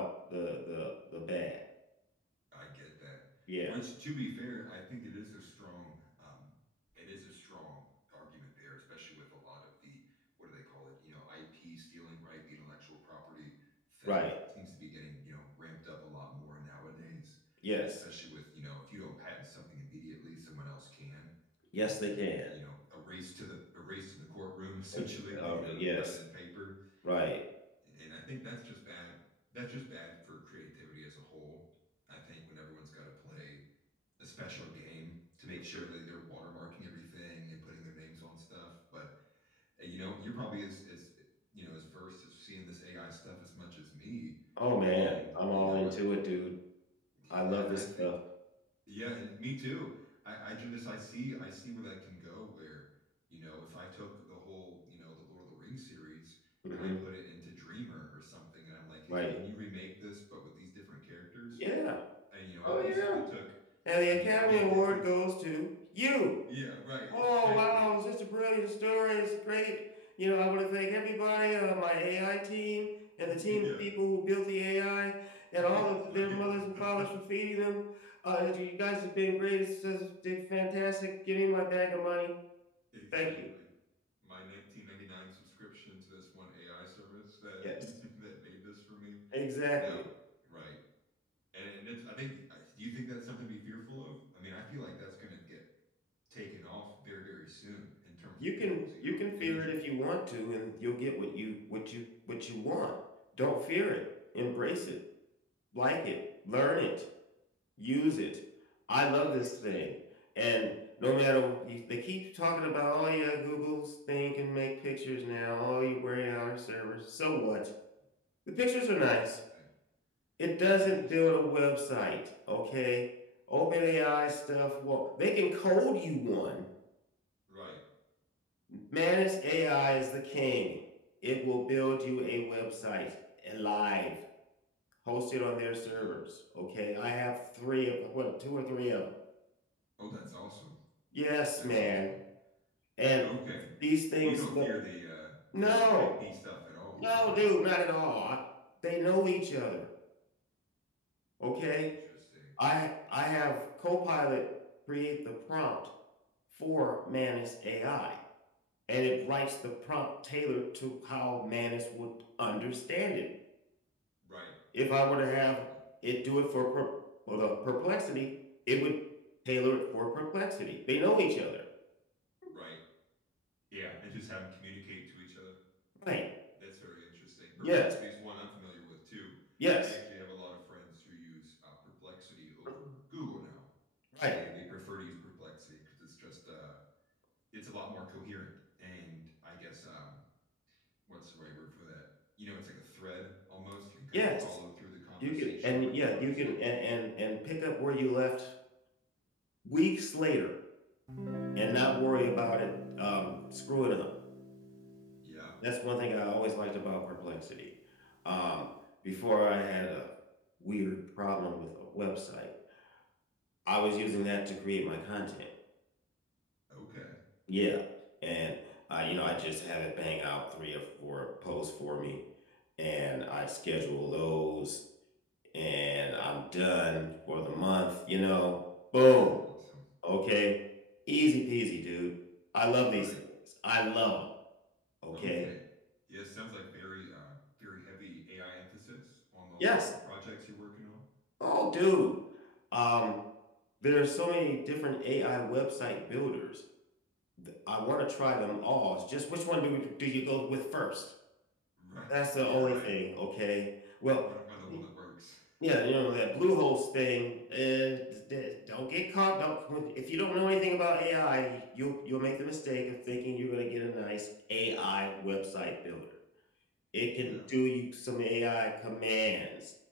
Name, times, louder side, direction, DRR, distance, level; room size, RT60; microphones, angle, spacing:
voice 1, 0.0-1.6 3.5-3.7 14.1-14.3 17.6-18.0 21.7-22.5 24.9-25.0 25.3-26.0 27.0-27.4 44.6-46.6 47.3-48.1 56.7-57.0 59.1-59.4 61.6-62.0 62.6-63.2 63.9-66.4 67.1-69.8 70.2-72.9 73.2-82.3 83.1-83.5 87.6-87.8 89.3-90.0 98.4-102.9 103.4-104.0 104.3-105.0 105.7-107.1 107.8-108.3 108.9-109.9 110.4-117.7 118.5-119.4 120.4-123.1 123.5-126.7 128.7-130.8 131.2-133.1 133.4-134.2 135.1-136.2 136.5-139.1 141.1-142.1 143.0-143.2 143.8-144.7 145.5-146.1 147.0-148.4 148.8-149.9 151.4-151.9 152.6-154.5 154.9-155.8 156.6-158.2 158.9-162.1 162.4-163.3 164.7-165.6 166.0-166.9 167.3-168.3 168.7-169.0 169.5-171.6 176.0-176.3 177.6-177.9 179.6-180.0 184.1-184.4 194.1-194.4 195.2-198.5 199.6-200.5 201.6-204.1 205.6-207.7 208.2-208.7 209.0-210.1 210.6-212.5 213.7-215.5 217.5-217.9 218.2-222.2 222.8-224.8 225.5-228.6 228.9-229.4 230.0-230.6 231.1-232.1 232.5-233.3 233.6-234.3 235.0-235.5 239.6-239.9 241.4-242.2 242.7-243.2 243.8-246.6 247.4-251.1 252.1-254.3 254.7-254.8 255.6-266.1 266.9-269.7, left 1 dB, 70° left, 2 dB, 0.5 m, -32 dB
voice 2, 2.5-6.5 6.9-13.5 13.9-14.2 14.5-17.4 17.8-21.3 21.8-22.0 22.4-27.1 27.8-29.2 29.5-31.6 32.1-33.6 34.2-41.1 41.5-44.3 45.0-45.9 47.2-48.0 48.9-52.8 53.3-56.3 56.7-61.6 62.3-63.4 64.1-65.1 66.5-67.8 73.3-73.8 74.9-75.1 75.6-77.1 82.9-83.7 84.2-89.4 89.8-90.0 90.5-90.8 91.5-95.6 96.3-99.9 109.2-109.3 109.7-109.9 119.5-119.6 120.8-120.9 121.2-121.4 127.5-127.8 135.8-136.1 140.0-140.8 141.6-142.2 143.2-143.7 144.0-147.4 151.8-152.5 164.2-164.6 165.4-165.8 172.5-172.8 173.7-175.6 176.5-179.5 179.8-183.7 184.3-186.8 187.5-188.5 188.8-190.2 190.7-190.8 191.1-192.0 192.4-196.5 205.2-205.6 216.7-217.2 229.1-229.3 229.7-229.9 232.8-233.2 235.1-235.6 236.1-241.0 251.8-252.1 252.4-252.9 254.2-255.6 267.1-267.5, equal, 45° right, -8 dB, 1.4 m, -49 dB
Guitar, 201.1-206.8, equal, 20° right, 0.4 m, -44 dB
3.6 x 2.2 x 2.7 m, 0.84 s
head